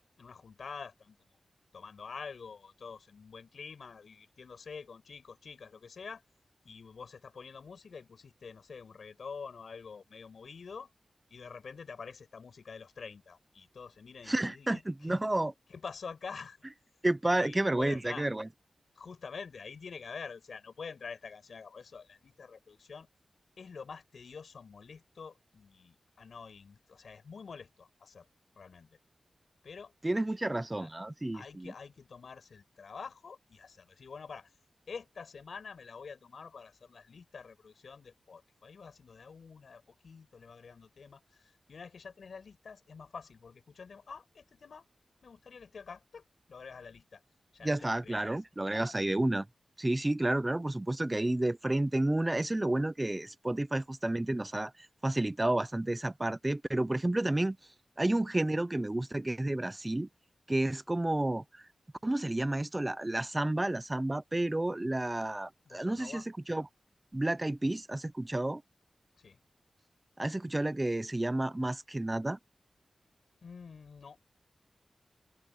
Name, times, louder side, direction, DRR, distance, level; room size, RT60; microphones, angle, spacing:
voice 1, 0.2-1.2 1.7-6.2 6.6-10.9 11.3-15.2 15.7-16.6 17.3-18.3 19.0-23.1 23.6-28.3 28.5-29.0 29.6-29.9 30.8-30.9 31.3-34.6 34.9-44.9 45.2-47.2 47.5-48.3 65.6-66.3 69.2-69.4 73.4-74.2, left 5 dB, 70° left, 6.2 m, -47 dB
voice 2, 14.3-15.5 17.0-18.5 30.0-31.7 47.6-49.5 49.8-54.7 55.0-57.6 58.0-60.1 60.5-61.4 62.0-66.7 67.1-68.6 70.2-72.4, right 1 dB, 15° right, 0.6 m, -31 dB
open air
wide cardioid pair, 150°, 0 cm